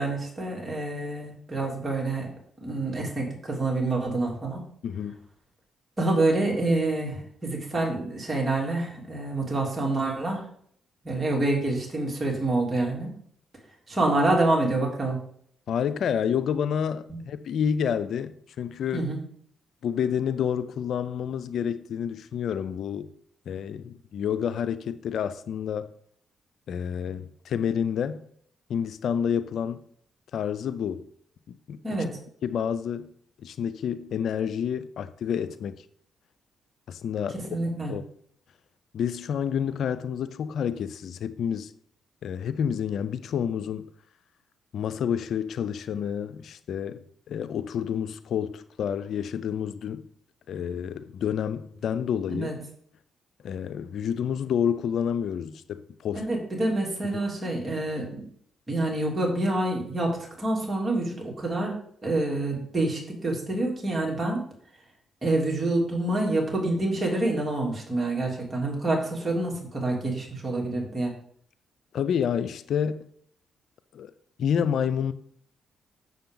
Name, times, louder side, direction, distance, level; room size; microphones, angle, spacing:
voice 1, 0.0-2.3 2.6-4.6 6.0-10.4 11.0-13.1 13.9-15.2 17.1-17.2 18.9-19.2 31.8-32.1 37.5-37.9 52.3-52.5 56.1-58.3 58.7-61.8 62.0-64.4 65.2-71.1, right 2 dB, 30° right, 3.2 m, -27 dB
voice 2, 4.8-5.3 15.7-19.1 19.8-23.1 23.5-25.9 26.7-28.2 28.7-29.8 30.3-31.1 31.5-31.8 32.4-33.1 33.4-35.8 36.9-37.5 37.9-38.1 38.9-41.7 42.2-43.9 44.7-50.1 50.5-52.5 53.4-56.3 71.9-73.1 73.9-74.1 74.4-75.1, left 8 dB, 70° left, 0.4 m, -29 dB
7.5 x 7.0 x 3.9 m
supercardioid pair, 60°, 0 cm